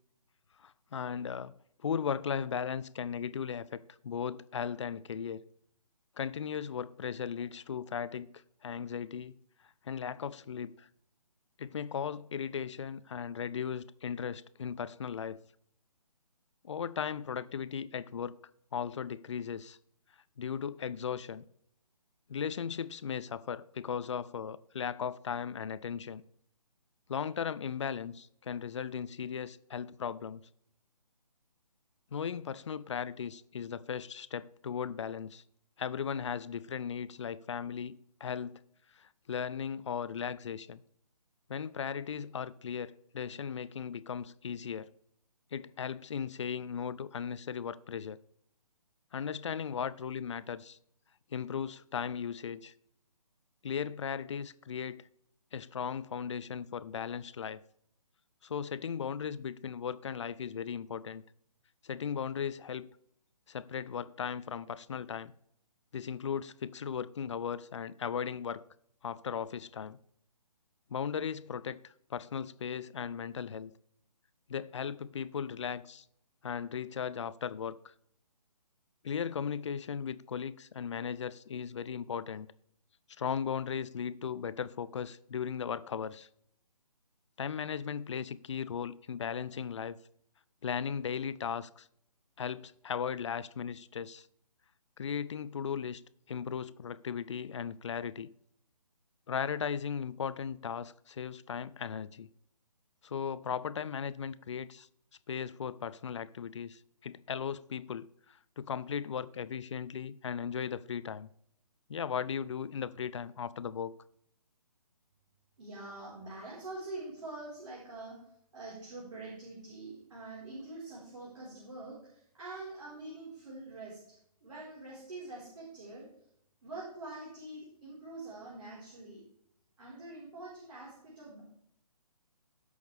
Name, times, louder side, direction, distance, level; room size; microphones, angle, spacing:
voice 1, 0.6-1.5 1.8-5.4 6.2-8.3 8.6-9.3 9.8-10.9 11.6-15.4 16.6-18.3 18.7-19.8 20.4-21.4 22.3-26.2 27.1-30.4 32.1-35.4 35.8-38.6 39.0-40.8 41.5-44.9 45.5-48.2 49.1-50.8 51.3-52.7 53.6-55.0 55.5-57.6 58.4-61.2 61.8-62.9 63.5-65.3 65.9-68.7 69.0-70.0 70.9-73.7 74.5-76.0 76.4-77.9 79.0-82.5 83.2-86.3 87.4-90.0 90.6-91.9 92.4-94.3 95.0-96.0 96.3-98.3 99.3-102.3 103.0-104.9 105.3-111.3 111.9-113.9, left 7 dB, 50° left, 0.5 m, -37 dB
voice 2, 115.6-126.1 126.6-129.2 129.8-131.4, right 2 dB, 55° right, 4.7 m, -45 dB
17.0 x 6.4 x 3.5 m
figure-of-eight pair, 145°, 20 cm